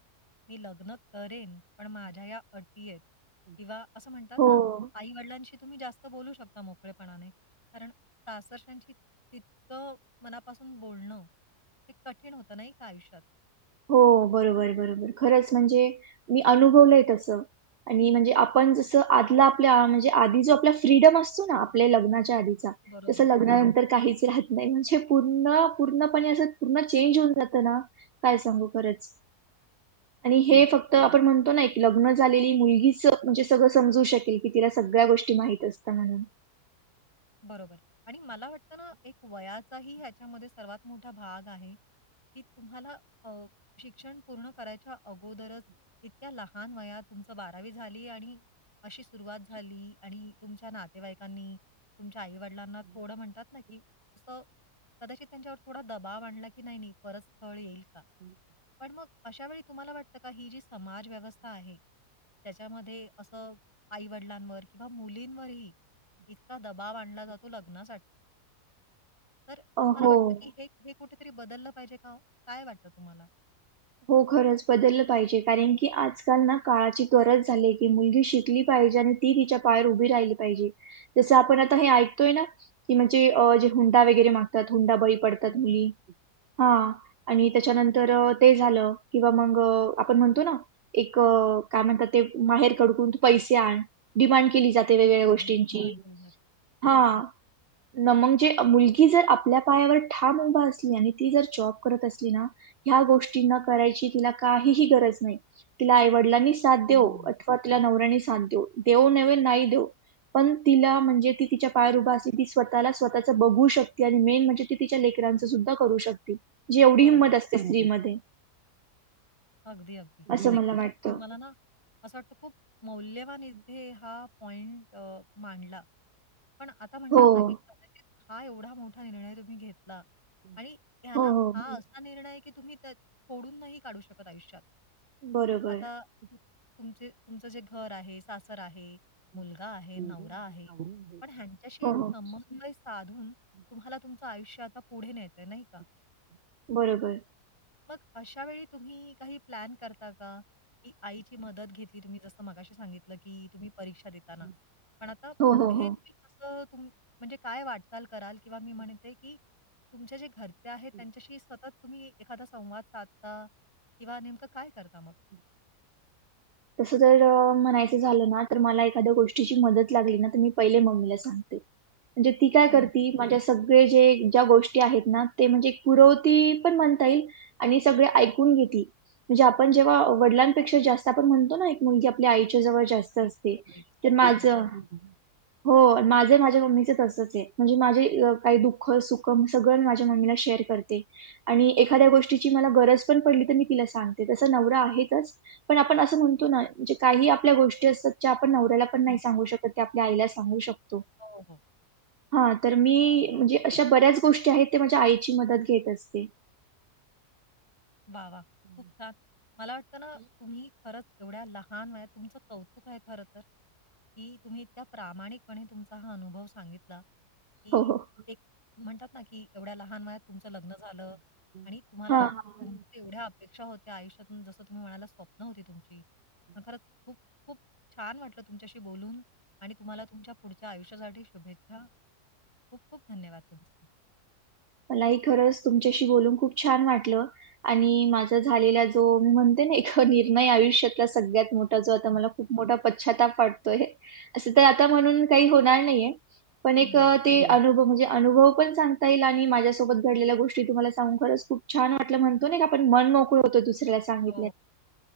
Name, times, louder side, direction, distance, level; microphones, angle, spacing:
voice 1, 0.5-3.0 3.6-4.6 4.9-7.3 7.7-7.9 8.3-8.8 9.3-9.4 9.7-11.3 12.0-13.2 22.8-23.3 30.5-30.7 37.4-37.8 38.1-41.8 42.3-43.5 43.8-45.6 46.0-48.4 48.8-51.6 52.0-53.8 54.3-54.5 55.0-58.0 58.8-61.8 62.4-63.6 63.9-65.7 66.3-68.0 69.5-72.2 72.5-73.3 85.4-85.8 95.2-96.3 96.9-97.2 106.9-107.3 117.0-117.2 119.6-121.5 122.0-122.5 122.8-125.9 126.6-127.4 128.3-130.0 130.6-130.8 131.0-133.0 133.3-134.6 135.7-136.4 136.8-139.0 139.3-140.7 141.2-143.3 143.7-145.9 147.9-150.4 150.8-154.5 155.0-155.9 156.4-156.9 157.2-159.4 159.9-163.5 164.0-165.1 172.7-172.9 183.2-183.3 183.7-183.8 184.2-184.7 199.1-199.2 201.2-201.6 208.1-208.4 209.0-209.1 209.6-213.4 214.2-217.0 217.6-217.9 218.3-218.4 218.8-221.2 221.7-222.3 222.6-226.0 226.5-226.8 227.1-227.2 227.5-227.6 228.0-229.2 229.6-231.9 232.9-233.6 242.1-242.2 246.8-247.1 254.3-254.5, left 1 dB, 15° left, 7.8 m, -43 dB
voice 2, 4.4-4.9 13.9-17.4 17.9-22.7 23.1-27.9 28.2-29.0 30.2-36.3 69.8-70.4 74.1-82.5 82.9-85.9 86.6-87.0 87.3-90.6 90.9-93.9 94.2-95.9 96.8-97.3 97.9-105.4 105.8-109.9 110.3-116.4 116.7-118.2 120.3-121.2 127.1-127.6 131.1-131.6 135.2-135.8 140.0-140.1 141.8-142.1 146.7-147.2 155.4-155.9 166.8-171.6 172.2-178.9 179.3-183.6 184.0-184.8 185.6-201.0 202.3-206.3 217.7-218.0 222.1-222.3 234.9-246.2 246.6-254.5, right 9 dB, 60° right, 0.6 m, -22 dB
omnidirectional pair, 1.7 m